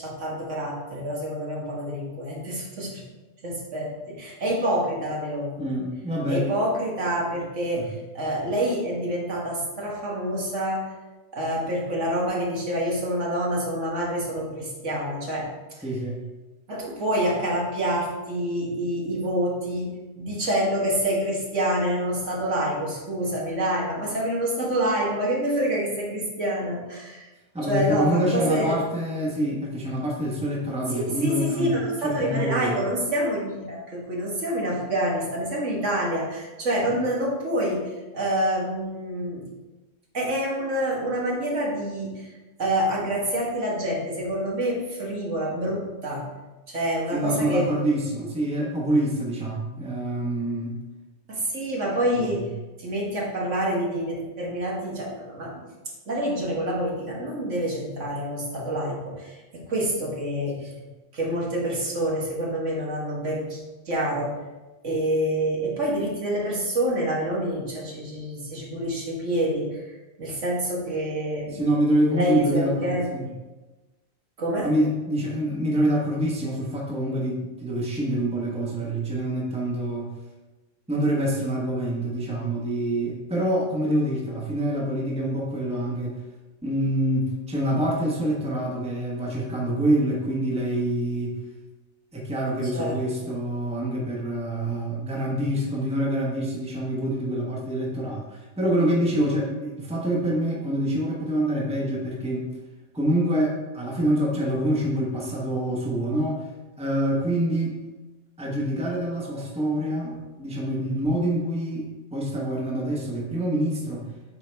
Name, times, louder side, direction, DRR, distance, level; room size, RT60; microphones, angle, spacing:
voice 1, 0.0-3.0 3.4-5.5 6.3-10.9 11.3-15.5 16.7-19.9 20.2-27.3 27.6-28.7 30.9-37.8 38.1-39.5 40.1-42.3 42.6-46.3 46.7-47.7 51.3-52.5 52.8-55.6 56.1-60.6 61.1-63.6 63.9-64.3 64.8-69.9 70.2-71.6 72.1-73.1 74.4-74.7 92.7-92.9 93.2-93.3, right 1 dB, 65° right, -3 dB, 1.8 m, -27 dB
voice 2, 5.6-6.5 7.7-7.9 15.8-16.2 27.5-31.7 32.0-32.8 47.1-50.8 52.1-52.4 60.6-60.7 71.5-73.3 74.6-80.1 80.9-86.2 86.6-91.4 92.1-102.5 102.9-106.4 106.8-107.8 108.4-114.1, right 1 dB, 5° right, -3 dB, 1.1 m, -26 dB
8.3 x 4.7 x 3.4 m, 1.2 s
omnidirectional pair, 1.3 m